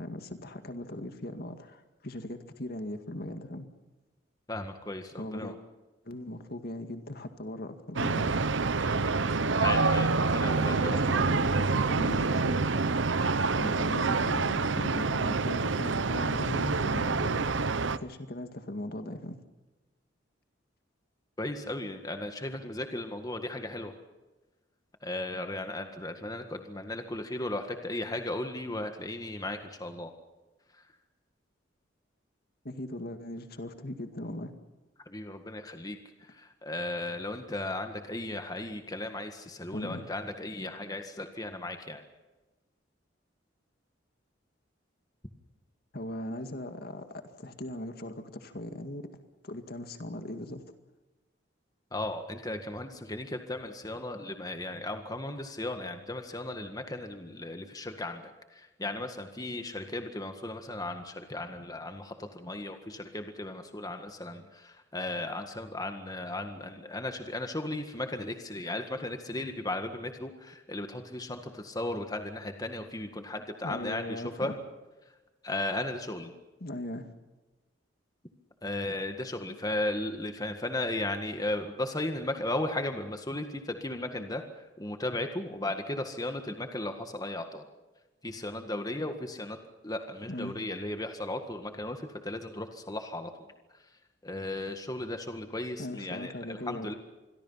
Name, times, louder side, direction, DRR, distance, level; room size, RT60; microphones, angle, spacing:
voice 1, 0.0-3.7 5.2-5.6 6.1-8.4 10.6-12.6 13.6-17.4 17.9-19.4 32.6-34.5 39.7-40.0 45.9-49.1 49.4-50.6 54.7-54.8 73.6-74.6 76.6-77.1 90.3-90.6 95.8-96.9, left 1 dB, 55° left, 7 dB, 2.1 m, -39 dB
voice 2, 4.5-5.5 8.8-11.0 21.4-23.9 25.0-30.1 35.1-36.0 36.4-42.0 51.9-58.2 58.6-74.5 75.4-76.3 78.6-84.4 84.8-87.6 88.2-89.6 89.8-93.3 94.2-96.9, left 1 dB, 20° left, 6 dB, 1.8 m, -36 dB
sound 1, 8.0-18.0, right 4 dB, 75° right, 0.9 m, -27 dB
27.5 x 22.0 x 5.7 m, 1.1 s
head